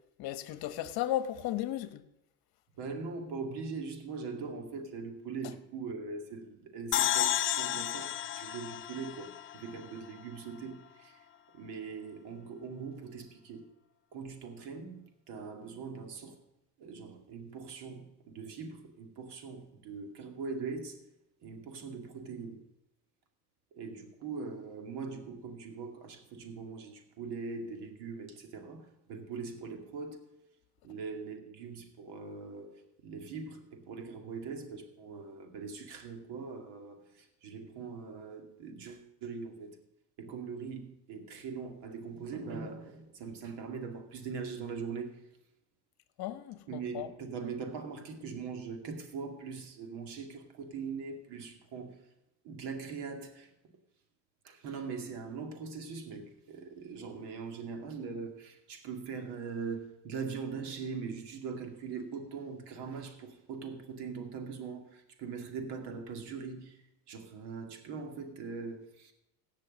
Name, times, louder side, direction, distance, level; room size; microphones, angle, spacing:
voice 1, 0.2-2.0 46.2-47.1, left 13 dB, 55° left, 1.1 m, -35 dB
voice 2, 2.8-11.3 11.5-13.6 14.1-16.4 16.8-21.0 21.4-22.6 23.7-30.2 30.8-32.8 33.0-39.8 40.2-45.3 46.7-52.1 52.4-53.5 54.4-66.8 67.1-69.1, right 5 dB, 60° right, 2.3 m, -41 dB
sound 1, 6.9-10.2, left 12 dB, 30° left, 0.4 m, -32 dB
17.0 x 6.6 x 5.2 m
supercardioid pair, 110°, 45 cm